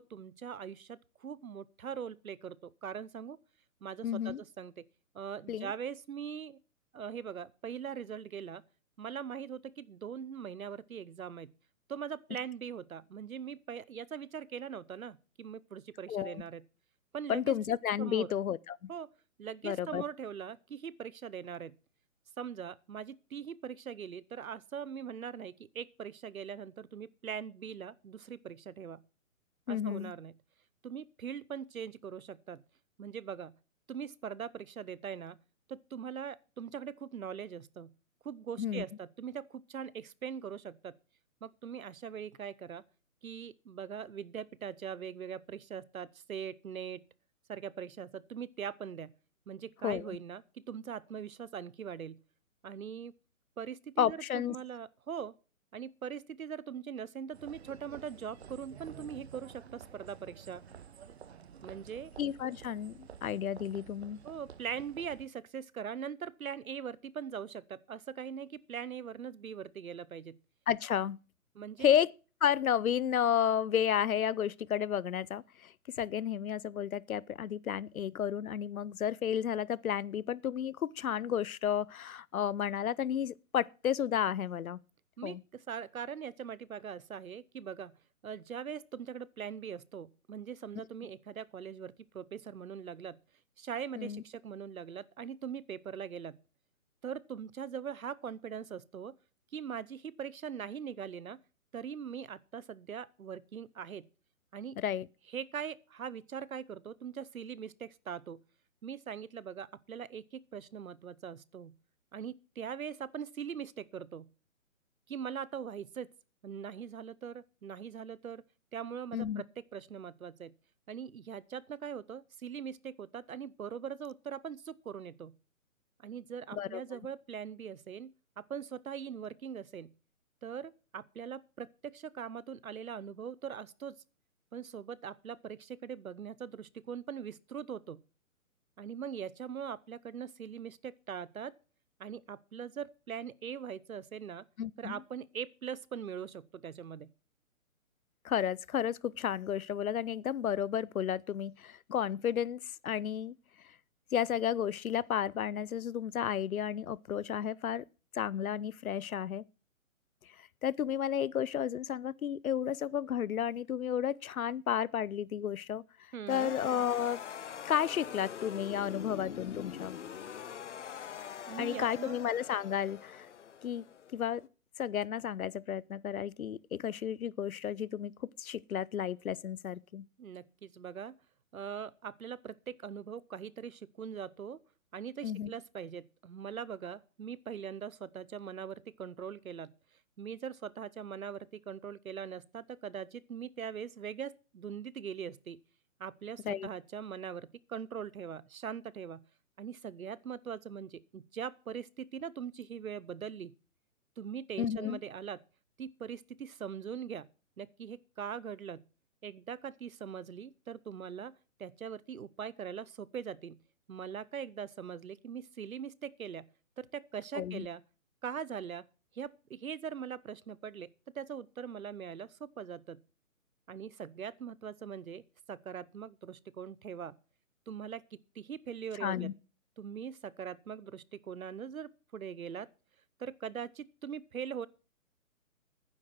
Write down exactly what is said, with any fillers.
तुमच्या आयुष्यात खूप मोठा रोल प्ले करतो. कारण सांगू? माझं हं, हं. स्वतःचंच सांगते. अ, प्लीज. ज्यावेळेस मी अ, हे बघा पहिला रिझल्ट गेला. मला माहीत होतं की दोन महिन्यावरती एक्झाम आहेत. तो माझा प्लॅन बी होता. म्हणजे मी प याचा विचार केला नव्हता ना, की मी पुढची परीक्षा हो. देणार आहेत. पण पण लगेच तुमचा प्लॅन बी समोर तो होता. हो, लगेच बरोबर. समोर ठेवला की ही परीक्षा देणार आहेत. समजा माझी तीही परीक्षा गेली, तर असं मी म्हणणार नाही की एक परीक्षा गेल्यानंतर तुम्ही प्लॅन बीला दुसरी परीक्षा ठेवा. हं, असं हं. होणार नाहीत. तुम्ही फील्ड पण चेंज करू शकतात. म्हणजे बघा, तुम्ही स्पर्धा परीक्षा देताय ना, तर तुम्हाला तुमच्याकडे खूप नॉलेज असतं. खूप गोष्टी हं. असतात. तुम्ही त्या खूप छान एक्सप्लेन करू शकतात. मग तुम्ही अशा वेळी काय करा, की बघा विद्यापीठाच्या वेगवेगळ्या परीक्षा असतात. सेट, नेट सारख्या परीक्षा असतात. तुम्ही त्या पण द्या. म्हणजे काय हो. होईल ना, की तुमचा आत्मविश्वास आणखी वाढेल आणि परिस्थिती जर ऑप्शन्स तुम्हाला हो आणि परिस्थिती जर तुमची नसेल, तर तुम्ही छोटा-मोठा जॉब करून पण तुम्ही हे करू शकता स्पर्धा परीक्षा. म्हणजे ही फार छान आयडिया दिली तुम्ही. हो, प्लॅन बी आधी सक्सेस करा. नंतर प्लॅन ए वरती पण जाऊ शकतात. असं काही नाही, की प्लॅन ए वरनच बी वरती गेलं पाहिजेत. अच्छा. हे म्हणजे एक फार नवीन अ, वे आहे या गोष्टीकडे बघण्याचा, की सगळे नेहमी असं बोलतात, की आपण आधी प्लॅन ए करून आणि मग जर फेल झाला तर प्लॅन बी. पण तुम्ही ही खूप छान गोष्ट अ, म्हणालात आणि ही पटते सुद्धा आहे मला. मी हो. सा कारण याच्या पाठीमागे असं आहे, की बघा अ, ज्यावेळेस तुमच्याकडे प्लॅन बी असतो, म्हणजे समजा तुम्ही हं. एखाद्या कॉलेजवरती प्रोफेसर म्हणून लागलात, शाळेमध्ये हं. शिक्षक म्हणून लागलात आणि तुम्ही पेपरला गेलात. तर तुमच्याजवळ हा कॉन्फिडन्स असतो, की माझी ही परीक्षा नाही निघाली ना, तरी मी आत्ता सध्या वर्किंग आहेत आणि राइट. हे काय हा विचार काय करतो, तुमच्या सिली मिस्टेक्स टाळतो. मी सांगितलं बघा, आपल्याला एक-एक प्रश्न महत्त्वाचा असतो आणि त्यावेळेस आपण सिली मिस्टेक करतो. की मला आता व्हायचंच. नाही झालं तर? नाही झालं तर? त्यामुळं माझा हं. प्रत्येक प्रश्न महत्त्वाचा आहे. आणि ह्याच्यातनं काय होतं, सिली मिस्टेक होतात आणि बरोबरचं उत्तर आपण चूक करून येतो. आणि जर बरोबर. आपल्याजवळ प्लॅन बी असेल, आपण स्वतः इन वर्किंग असेल, तर आपल्याला प्रत्यक्ष कामातून आलेला अनुभव तर असतोच, पण सोबत आपला परीक्षेकडे बघण्याचा दृष्टिकोन पण विस्तृत होतो. आणि मग याच्यामुळं आपल्याकडनं सिली मिस्टेक टाळतात आणि आपलं जर प्लॅन ए व्हायचं असेल ना, हं, तर हं. आपण ए प्लस पण मिळवू शकतो त्याच्यामध्ये. खरंच, खरंच खूप छान गोष्ट बोललात आणि एकदम बरोबर बोललात तुम्ही. कॉन्फिडन्स आणि या सगळ्या गोष्टीला पार पाडण्याचा जो तुमचा आयडिया आणि अप्रोच आहे, फार चांगला आणि फ्रेश आहे. तर तुम्ही मला एक गोष्ट अजून सांगा, की एवढं सगळं घडलं आणि तुम्ही एवढं छान पार पाडली ती गोष्ट. हं. तर अ, काय शिकलात तुम्ही या अनुभवातून तुमच्या? मी आणि काय यातनं तुम्ही मला सांगाल, की किंवा सगळ्यांना सांगायचा प्रयत्न कराल, की एक अशी जी गोष्ट जी तुम्ही खूप शिकलात लाईफ लेसनसारखी? नक्कीच बघा, अ, आपल्याला प्रत्येक अनुभव काहीतरी शिकून जातो आणि ते हं, हं. शिकलाच पाहिजेत. मला बघा, मी पहिल्यांदा स्वतःच्या मनावरती कंट्रोल केलात. मी जर स्वतःच्या मनावरती कंट्रोल केला नसता, तर कदाचित मी त्यावेळेस वेगळ्याच धुंदीत गेली असती. आपल्या राइट. स्वतःच्या मनावरती कंट्रोल ठेवा, शांत ठेवा आणि सगळ्यात महत्त्वाचं म्हणजे ज्या परिस्थितीनं तुमची ही वेळ बदलली, तुम्ही हं, हं. टेन्शनमध्ये आलात, ती परिस्थिती समजून घ्या. नक्की हे का घडलं? एकदा का ती समजली, तर तुम्हाला त्याच्यावरती उपाय करायला सोपे जातील. मला का एकदा समजले, की मी सिली मिस्टेक केल्या, तर त्या कशा हो. केल्या? का झाल्या? ह्या हे जर मला प्रश्न पडले, तर त्याचं उत्तर मला मिळायला सोपं जातं. आणि सगळ्यात महत्त्वाचं म्हणजे सकारात्मक दृष्टिकोन ठेवा. तुम्हाला कितीही फेल्युअर येऊ द्यात, छान. तुम्ही सकारात्मक दृष्टिकोनानं जर पुढे गेलात, तर कदाचित तुम्ही फेल होत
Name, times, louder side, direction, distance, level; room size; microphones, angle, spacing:
voice 1, 0.0-3.4 3.8-4.8 5.1-6.6 6.9-8.6 9.0-11.5 11.9-16.6 17.1-17.5 18.0-18.3 18.9-19.1 19.4-21.7 22.4-29.0 29.7-30.4 30.8-32.6 33.0-33.6 33.9-35.4 35.7-37.9 38.2-40.9 41.4-42.8 43.2-47.0 47.5-49.1 49.5-52.2 52.6-53.1 53.6-55.3 55.7-60.6 61.6-62.1 64.2-70.4 71.5-71.9 85.2-87.9 88.2-93.2 93.6-96.4 97.0-99.1 99.5-101.4 101.7-104.1 104.5-104.8 105.3-108.4 108.8-111.8 112.1-114.3 115.1-116.1 116.4-118.4 118.7-120.5 120.9-125.4 126.0-129.9 130.4-133.9 134.5-138.0 138.8-141.5 142.0-144.4 144.8-147.1 166.1-166.6 171.5-172.2 180.2-181.2 181.5-184.6 184.9-189.7 190.2-195.6 196.0-199.2 199.6-203.5 204.2-205.4 205.8-207.3 207.6-208.8 209.2-211.3 211.6-213.6 213.9-216.5 216.8-217.8 218.2-218.8 219.1-220.9 221.1-223.0 223.7-225.2 225.5-227.2 227.7-229.3 229.8-232.7 233.2-234.7, right 8 dB, 75° right, 0.9 m, -42 dB
voice 2, 4.0-4.4 5.5-5.7 16.1-16.4 17.3-18.9 19.6-20.0 29.7-30.1 38.6-38.8 49.8-50.2 54.0-54.6 62.2-64.2 70.7-71.2 71.8-72.1 72.4-84.8 85.2-85.4 93.9-94.2 104.8-105.1 119.1-119.4 126.5-126.8 144.6-145.0 148.2-153.4 154.1-157.8 158.1-159.4 160.6-165.8 166.3-167.2 167.6-170.0 171.6-173.3 173.6-173.8 174.1-174.4 174.8-178.1 178.4-180.0 185.2-185.5 196.5-196.7 204.6-205.0 217.4-217.6 229.0-229.3, left 9 dB, 80° left, 0.7 m, -32 dB
airport ambience, 57.3-65.3, right 8 dB, 50° right, 1.1 m, -51 dB
sound 1, 166.3-174.5, left 8 dB, 55° left, 1.0 m, -44 dB
11.0 x 9.8 x 6.0 m
hypercardioid pair, 150°, 42 cm